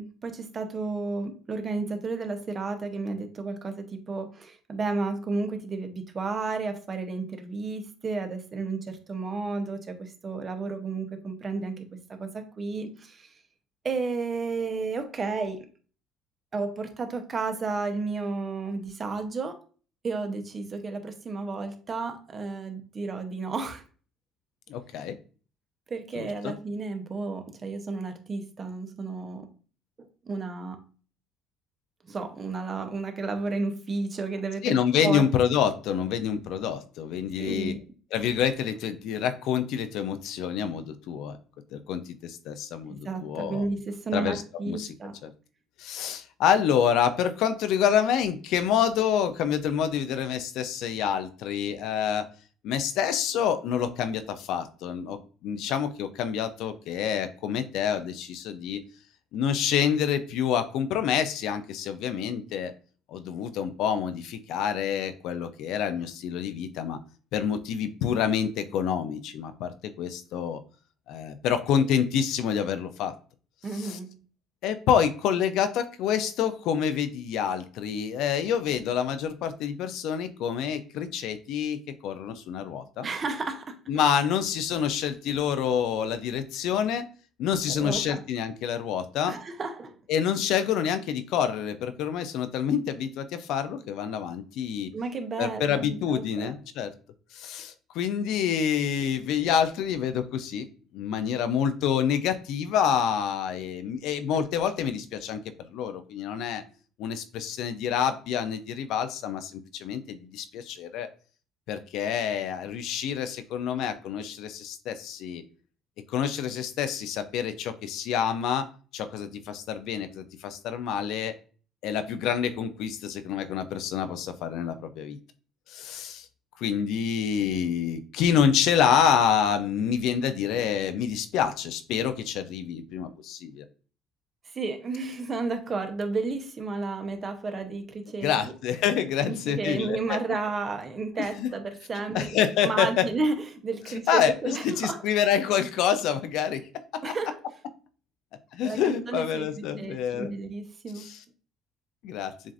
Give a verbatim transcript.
Poi c'è stato l'organizzatore della serata che mi ha detto qualcosa tipo: "Vabbè, ma comunque ti devi abituare a fare le interviste, ad essere in un certo modo, cioè questo lavoro comunque comprende anche questa cosa qui". Ehm, okay, ho portato a casa il mio disagio e ho deciso che la prossima volta, ehm, dirò di no. Okay, Perché alla giusto. fine, boh, cioè io sono un'artista, non sono una non so, una la una che lavora in ufficio, che deve Sì, per non vendi un for prodotto, non vendi un prodotto, vendi sì, tra virgolette le tue ti racconti le tue emozioni a modo tuo, ecco, ti racconti te stessa a modo esatto, tuo quindi se sono attraverso la musica, un'artista certo. Allora, per quanto riguarda me, in che modo ho cambiato il modo di vedere me stessa e gli altri? Ehm, me stesso non l'ho cambiato affatto, n ho diciamo che ho cambiato che come te ho deciso di non scendere più a compromessi, anche se ovviamente ho dovuto un po' modificare quello che era il mio stile di vita, ma per motivi puramente economici, ma a parte questo, ehm, però contentissimo di averlo fatto. mh-mh, E poi collegato a questo, come vedi gli altri? Ehm, io vedo la maggior parte di persone come criceti che corrono su una ruota, ma non si sono scelti loro la direzione, non si la sono ruota. scelti neanche la ruota e non scelgono neanche di correre, perché ormai sono talmente abituati a farlo che vanno avanti Ma che per per bello, che abitudine, bello. certo. Quindi ve gli altri li vedo così, in maniera molto negativa, ehm, e molte volte mi dispiace anche per loro, quindi non è un'espressione di rabbia né di rivalsa, ma semplicemente di dispiacere perché a riuscire secondo me a conoscere se stessi e conoscere se stessi, sapere ciò che si ama, ciò cosa ti fa star bene, cosa ti fa star male, è la più grande conquista secondo me che una persona possa fare nella propria vita. Quindi chi non ce l'ha, mi vien da dire: mi dispiace, spero che ci arrivi il prima possibile. Sì, sono d'accordo. Bellissima la metafora di criceti. Grazie, Penso grazie che mi mille. rimarrà in testa per sempre questa immagine del criceto Vabbè, sulla se ci ruota. scriverai qualcosa magari La canzone sui fammelo criceti, sapere. bellissimo. Grazie.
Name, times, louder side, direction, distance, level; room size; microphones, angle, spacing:
voice 1, 0.0-13.4 13.8-15.7 16.5-19.6 20.0-23.8 25.9-29.5 30.0-30.9 32.0-35.2 37.4-37.8 42.9-45.2 73.6-74.2 83.0-83.8 87.7-88.2 89.3-90.0 94.9-96.5 134.5-138.5 139.2-142.4 142.6-145.0 147.0-147.4 148.6-151.1, right 3 dB, 30° right, 0.8 m, -32 dB
voice 2, 24.7-25.2 26.2-26.5 34.6-37.7 38.1-41.4 41.7-43.6 44.1-44.9 45.2-45.3 45.8-52.3 52.6-58.8 59.3-62.7 63.1-67.0 67.3-69.7 70.0-70.6 71.1-73.1 73.7-74.0 74.6-83.1 83.9-87.1 87.4-89.3 90.1-94.9 95.4-96.9 97.3-100.7 100.9-105.4 105.7-106.6 107.0-111.1 111.7-115.4 116.1-118.7 118.9-121.3 121.8-125.2 125.7-126.3 126.6-133.6 138.2-140.2 141.4-141.5 142.1-143.0 143.9-146.6 146.9-147.1 148.5-150.3 151.0-151.2 152.0-152.3, left 8 dB, 70° left, 0.5 m, -27 dB
7.2 x 2.6 x 2.5 m
cardioid pair, 130°, 0 cm